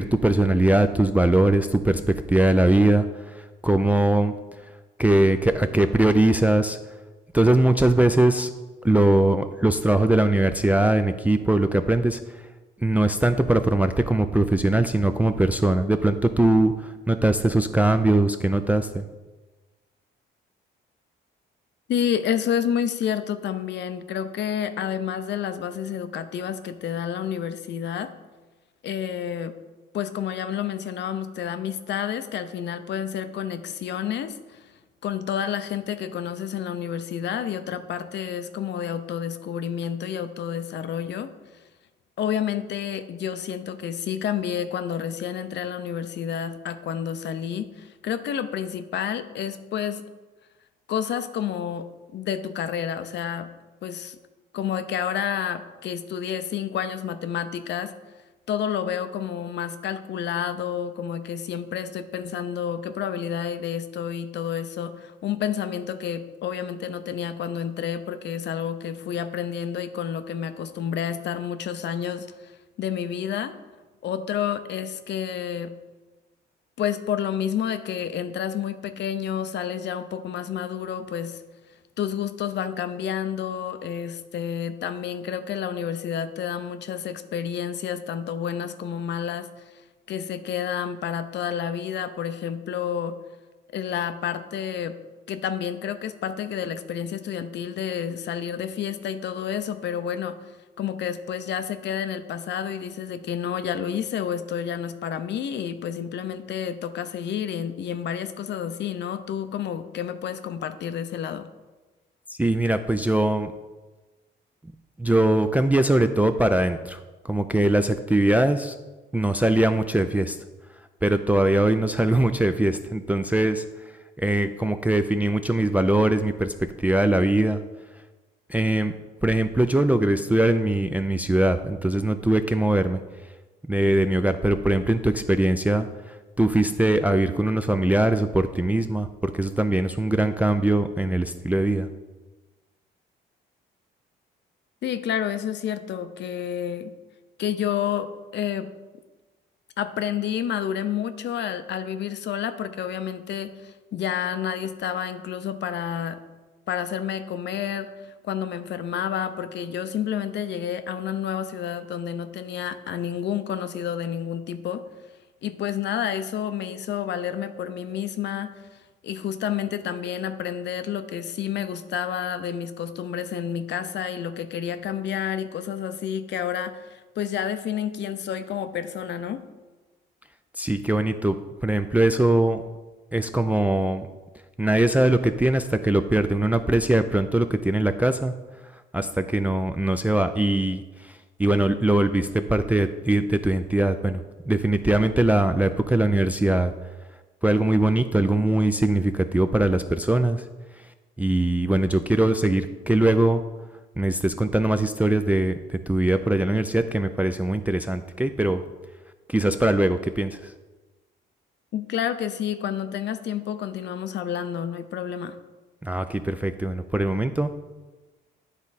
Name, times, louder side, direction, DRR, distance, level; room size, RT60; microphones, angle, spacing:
voice 1, 0.0-3.0 3.6-4.3 5.0-6.8 7.3-8.5 8.8-12.2 12.8-19.0 112.4-113.5 115.0-117.0 117.2-118.7 119.1-120.4 121.0-123.6 124.2-127.6 128.5-128.9 129.2-133.0 133.7-135.9 136.4-141.9 180.6-181.4 181.6-182.7 183.1-184.1 184.6-188.3 188.9-191.1 191.4-196.7 197.4-200.4 201.2-203.4 204.0-208.6 209.3-210.5 215.8-217.6, right 1 dB, 10° right, 8 dB, 0.3 m, -21 dB
voice 2, 21.9-28.1 28.8-29.5 29.9-34.6 35.0-41.3 42.2-50.0 50.9-51.9 52.1-53.5 53.8-54.2 54.5-57.9 58.5-72.5 72.8-73.5 74.0-75.7 76.8-81.4 82.0-89.5 90.1-93.2 93.7-95.0 95.3-100.4 100.8-111.5 144.8-146.9 147.4-148.7 149.8-156.2 156.7-164.8 165.4-168.6 169.0-179.4 211.7-215.4, left 9 dB, 60° left, 11 dB, 0.5 m, -29 dB
9.6 x 3.6 x 4.1 m, 1.2 s
cardioid pair, 90°, 20 cm